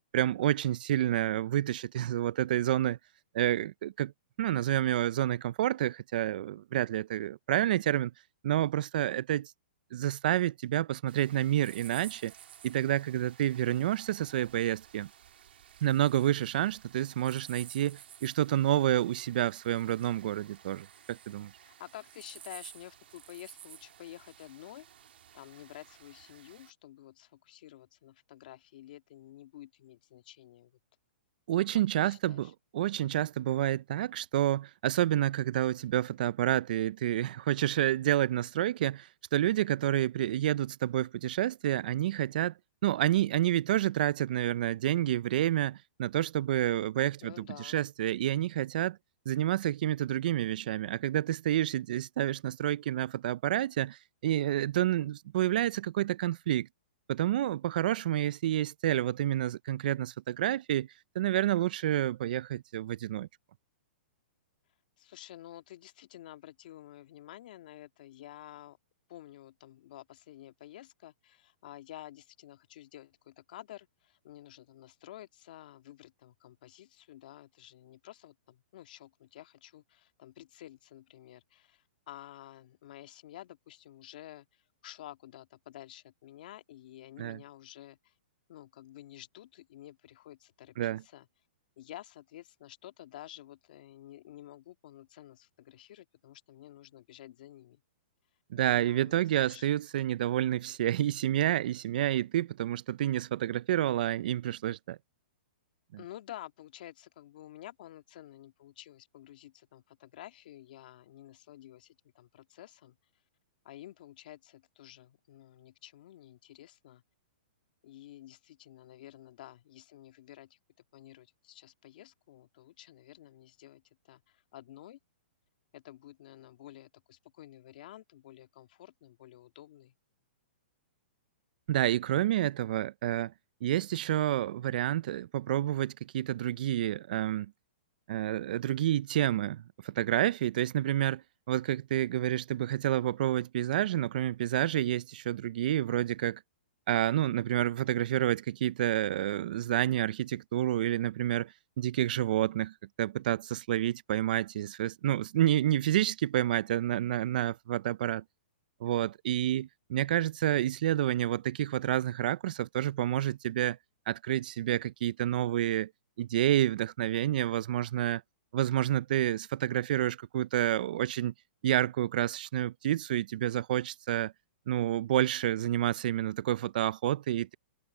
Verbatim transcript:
прям очень сильно вытащит из вот этой зоны, э, как, ну, назовем его зоной комфорта, хотя вряд ли это правильный термин, но просто это ть заставит тебя посмотреть на мир иначе, и тогда, когда ты вернешься со своей поездки, намного выше шанс, что ты сможешь найти и что-то новое у себя в своем родном городе тоже. Как ты думаешь? А как ты считаешь, мне в такую поездку лучше поехать одной, там не брать свою семью, чтобы вот сфокусироваться на фотографии, или это не будет иметь значения? Вот Очень как ты часто бы считаешь? очень часто бывает так, что особенно когда у тебя фотоаппарат и ты хочешь, э, делать настройки, что люди, которые при едут с тобой в путешествие, они хотят, ну, они они ведь тоже тратят, наверное, деньги, время на то, чтобы поехать в Ну это да. путешествие, и они хотят заниматься какими-то другими вещами. А когда ты стоишь и д ставишь настройки на фотоаппарате, и, э, то н появляется какой-то конфликт. Потому, по-хорошему, если есть цель вот именно з конкретно с фотографией, то, наверно, лучше поехать в одиночку. Слушай, ну ты действительно обратила моё внимание на это. Я помню, вот там была последняя поездка, а, я действительно хочу сделать какой-то кадр, мне нужно там настроиться, выбрать там композицию, да, это же не просто вот там, ну, щелкнуть, я хочу там прицелиться, например. А моя семья, допустим, уже ушла куда-то подальше от меня, и они Да. меня уже, ну, как бы не ждут, и мне приходится Да. торопиться. Я, соответственно, что-то даже вот, э, не не могу полноценно сфотографировать, потому что мне нужно бежать за ними. Да, и в Ам, итоге слушай остаются недовольны все: и семья, и семья, и ты, потому что ты не сфотографировал, а им пришлось ждать. Да. Ну да, получается, как бы у меня полноценно не получилось погрузиться там в фотографию, я не насладилась этим там процессом, а им, получается, это тоже, ну, ни к чему, не интересно. И действительно, наверно, да, если мне выбирать какую-то, планировать вот сейчас поездку, то лучше, наверно, мне сделать это одной. Это будет, наверно, более такой спокойный вариант, более комфортный, более удобный. Да, и кроме этого, э, есть еще вариант, э, попробовать какие-то другие, эм, э, другие темы фотографий. То есть, например, вот как ты говоришь, ты бы хотела попробовать пейзажи, но кроме пейзажей есть еще другие, вроде как, а, ну, например, фотографировать какие-то, э, здания, архитектуру или, например, диких животных, как-то пытаться словить, поймать и сф ну, с не не физически поймать, а на на на фотоаппарат. Вот, и мне кажется, исследование вот таких вот разных ракурсов тоже поможет тебе открыть в себе какие-то новые идеи, вдохновения. Возможно возможно, ты сфотографируешь какую-то очень яркую красочную птицу, и тебе захочется, ну, больше заниматься именно такой фотоохотой, и ты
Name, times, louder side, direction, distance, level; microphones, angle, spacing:
voice 1, 0.1-3.0 3.3-4.1 4.4-8.1 8.4-9.5 9.9-12.3 12.6-15.1 15.8-21.5 31.5-42.5 42.8-47.3 47.6-49.0 49.3-56.7 57.1-60.9 61.1-63.3 87.2-87.4 90.8-91.0 98.5-105.0 131.7-133.3 133.6-137.5 138.1-146.4 146.9-158.2 158.8-163.8 164.1-165.9 166.2-168.2 168.5-171.3 171.6-174.3 174.7-177.5, right 12 dB, 55° right, 0.4 m, -29 dB
sound 1, 11.1-26.7, right 9 dB, 70° right, 2.0 m, -53 dB
voice 2, 21.6-24.9 25.3-30.8 31.7-32.5 47.2-47.8 65.0-68.8 69.1-88.1 88.5-91.3 91.8-97.8 98.6-99.8 106.0-113.0 113.6-117.0 117.8-120.6 120.9-125.0 125.7-129.9, left 13 dB, 55° left, 1.9 m, -50 dB
hypercardioid pair, 155°, 6 cm